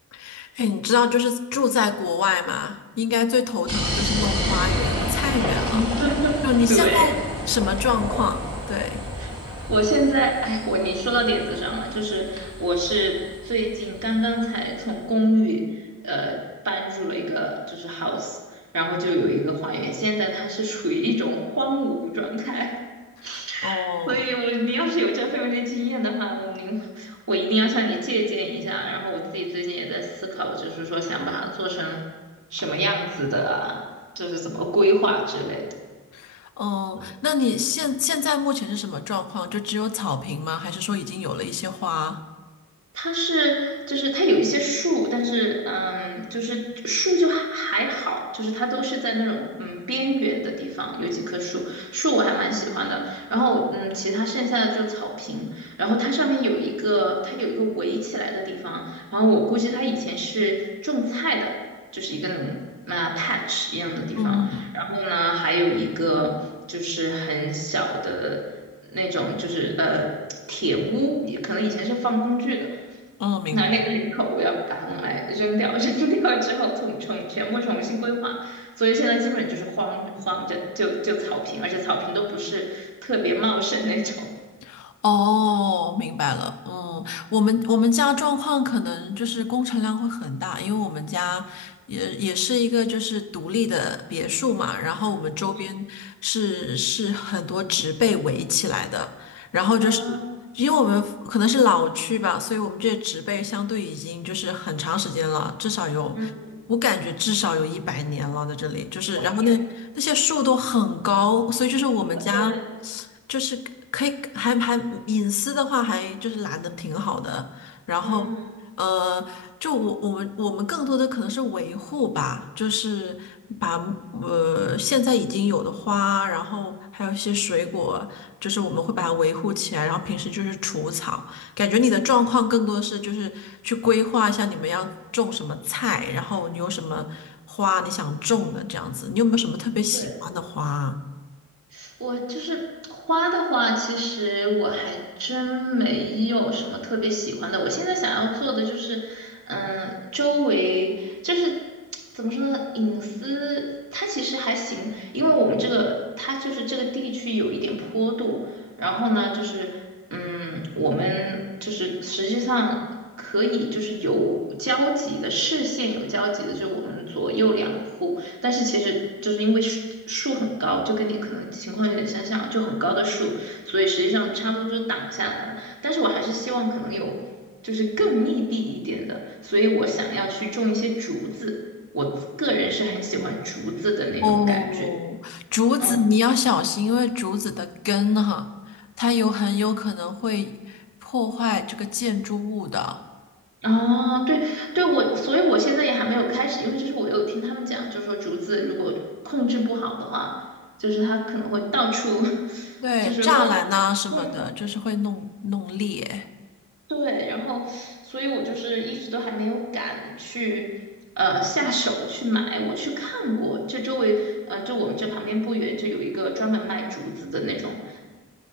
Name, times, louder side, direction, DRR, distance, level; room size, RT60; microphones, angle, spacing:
voice 1, 0.1-5.8 6.4-7.1 7.5-8.4 8.7-9.0 23.2-24.2 36.1-42.2 64.2-64.6 73.2-73.9 84.6-100.2 100.5-106.3 106.7-112.6 112.8-118.3 118.8-141.0 184.2-188.5 189.0-193.0 202.8-206.3, left 7 dB, 90° left, 13 dB, 0.4 m, -24 dB
sound 1, 3.7-14.4, equal, 20° right, 1.2 m, -29 dB
voice 2, 5.7-7.1 9.2-9.3 9.7-13.2 13.4-16.4 16.6-18.4 18.7-22.7 23.2-32.0 32.5-33.8 34.2-35.7 42.9-61.5 61.9-62.6 62.9-64.4 64.7-66.3 66.7-68.4 68.9-70.1 70.5-72.7 73.5-84.3 95.4-95.6 99.8-100.2 106.1-106.3 109.2-109.5 112.3-112.6 118.0-118.5 139.9-140.1 141.7-142.6 142.9-151.6 152.1-153.6 153.9-158.4 158.8-159.8 160.1-162.7 163.2-169.0 169.2-169.8 170.1-177.1 177.6-179.2 179.4-181.5 181.9-182.1 182.4-184.9 185.8-185.9 193.6-199.0 199.2-200.4 200.8-202.8 203.0-203.5 204.1-204.3 206.9-210.7 211.2-218.0, right 1 dB, 75° right, 1 dB, 1.2 m, -25 dB
8.9 x 4.9 x 4.1 m, 1.3 s
head